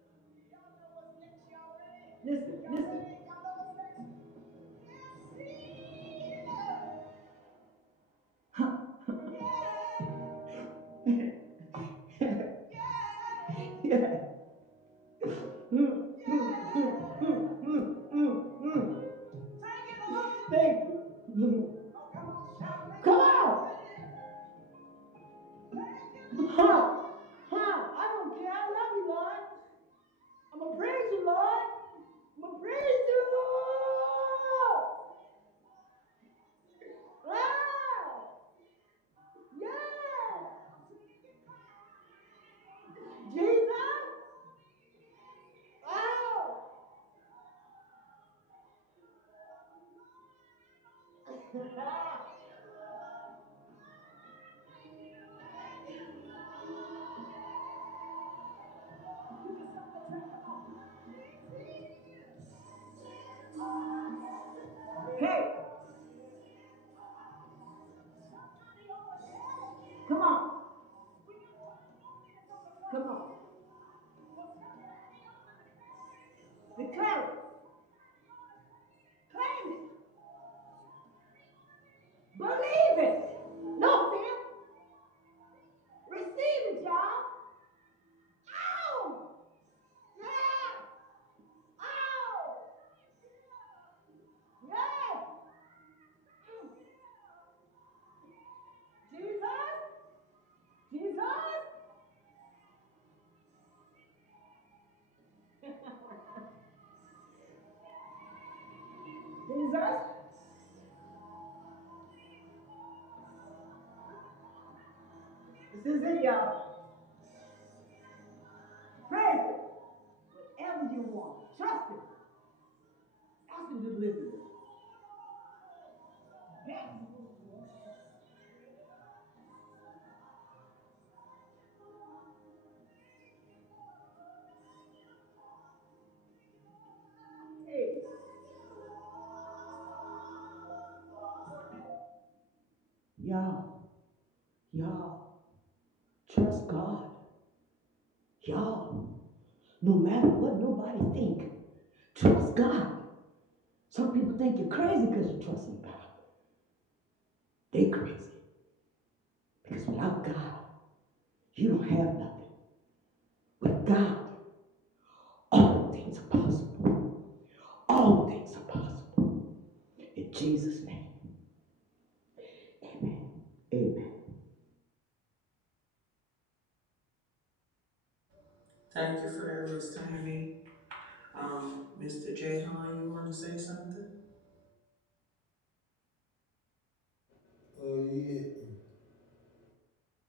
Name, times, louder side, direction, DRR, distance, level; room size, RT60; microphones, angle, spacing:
voice 1, 0.5-7.5 8.5-8.7 9.0-29.4 30.3-31.7 31.9-32.0 32.4-34.8 36.8-38.3 39.2-41.0 41.5-44.5 45.2-45.4 45.8-47.0 47.3-48.1 48.5-48.6 49.3-50.2 51.0-70.4 70.9-71.8 72.0-72.1 72.5-77.3 78.0-78.8 79.3-79.8 80.2-81.0 81.9-82.0 82.3-84.4 84.7-85.0 85.5-85.6 85.9-87.2 88.5-89.2 90.1-91.1 91.8-92.9 93.5-94.2 94.6-95.9 96.3-96.7 97.0-97.4 98.1-98.7 99.1-99.8 100.9-101.6 102.4-102.5 104.7-104.8 105.6-106.4 106.8-119.9 120.3-122.0 123.5-130.7 131.2-131.3 131.8-132.6 133.7-135.0 135.4-135.7 136.7-142.0 143.2-143.6 144.7-145.1 146.3-147.1 148.4-149.0 149.8-151.5 152.2-152.9 153.9-156.1 157.7-158.2 159.6-160.6 161.6-162.5 163.6-164.3 165.1-166.9 167.5-169.3 170.0-171.0 172.4-173.2 173.7-174.1, right 2 dB, 25° right, 1 dB, 0.5 m, -34 dB
voice 2, 178.4-184.2, left 1 dB, 50° right, -4 dB, 1.5 m, -38 dB
voice 3, 187.3-189.7, left 3 dB, 50° left, -2 dB, 0.8 m, -40 dB
3.4 x 2.1 x 2.5 m, 1.0 s
supercardioid pair, 95°, 30 cm